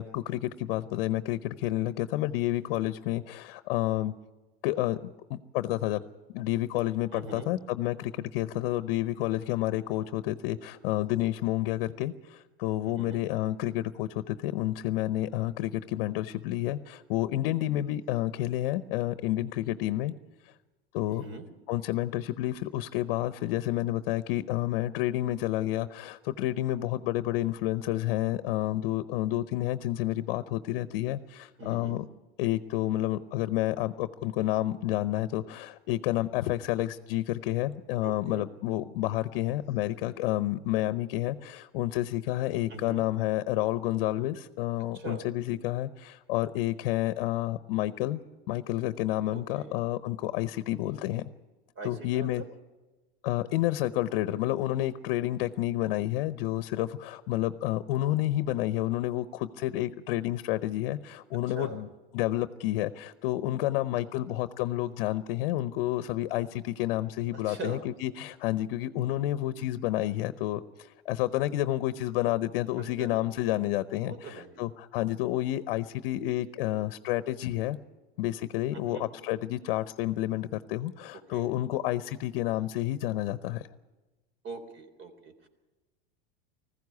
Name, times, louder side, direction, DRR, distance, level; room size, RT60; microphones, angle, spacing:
voice 1, 0.0-4.1 4.6-6.0 6.3-20.1 20.9-21.2 21.7-32.1 32.4-48.2 48.5-51.3 51.8-52.4 53.2-61.9 62.1-77.8 78.2-83.7, left 15 dB, 65° left, 13 dB, 0.8 m, -30 dB
voice 2, 7.1-7.5 12.9-13.2 21.2-21.5 31.6-32.0 38.0-38.5 42.7-43.1 44.9-45.3 49.3-49.8 51.8-52.5 61.5-61.8 67.3-67.9 72.8-73.3 74.1-74.6 78.7-79.1 81.3-81.5 84.4-85.5, right 3 dB, 40° right, 9 dB, 3.5 m, -42 dB
20.0 x 15.5 x 9.6 m, 1.2 s
hypercardioid pair, 110°, 29 cm